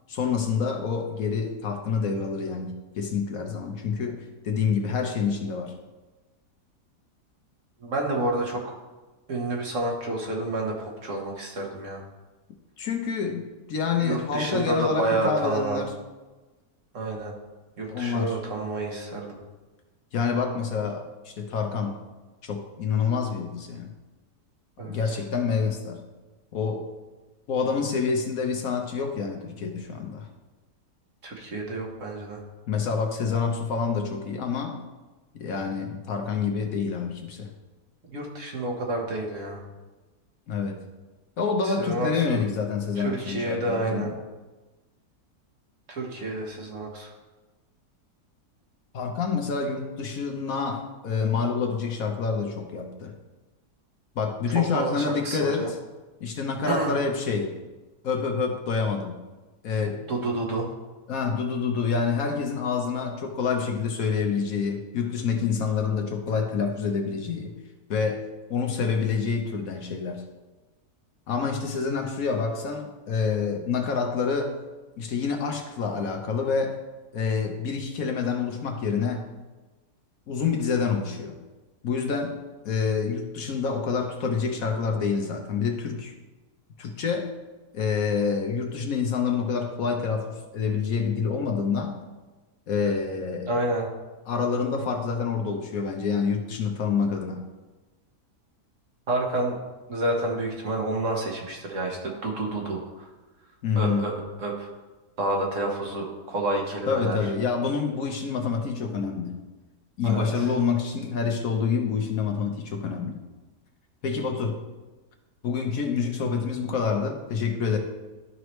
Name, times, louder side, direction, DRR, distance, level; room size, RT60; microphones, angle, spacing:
voice 1, 0.1-5.7 12.8-15.9 17.9-18.4 20.1-21.9 22.4-23.9 24.8-26.0 26.5-26.9 27.5-30.3 32.7-34.8 35.4-37.5 40.5-40.8 41.4-44.1 48.9-53.1 54.2-55.8 56.2-57.5 58.0-59.2 59.6-60.0 61.1-67.5 67.9-70.2 71.3-74.5 75.0-76.8 77.1-79.3 80.3-81.4 81.8-82.4 82.6-86.1 86.8-87.3 87.7-91.9 92.7-93.6 94.3-97.4 103.6-104.1 106.9-109.4 110.0-113.2 114.0-114.6 115.4-117.8, left 5 dB, 65° left, 3 dB, 1.1 m, -27 dB
voice 2, 7.8-8.6 9.3-12.0 14.0-15.8 16.9-17.3 17.8-19.4 24.8-25.2 31.2-32.4 38.1-39.6 41.6-42.4 43.0-44.1 45.9-47.1 54.5-55.7 56.7-56.9 60.1-60.7 93.5-93.9 99.1-99.6 99.9-103.1 103.8-104.1 104.4-104.7 105.2-107.3 110.0-110.5, right 2 dB, 50° right, 0 dB, 1.5 m, -29 dB
12.5 x 4.7 x 3.1 m, 1.2 s
omnidirectional pair, 1.7 m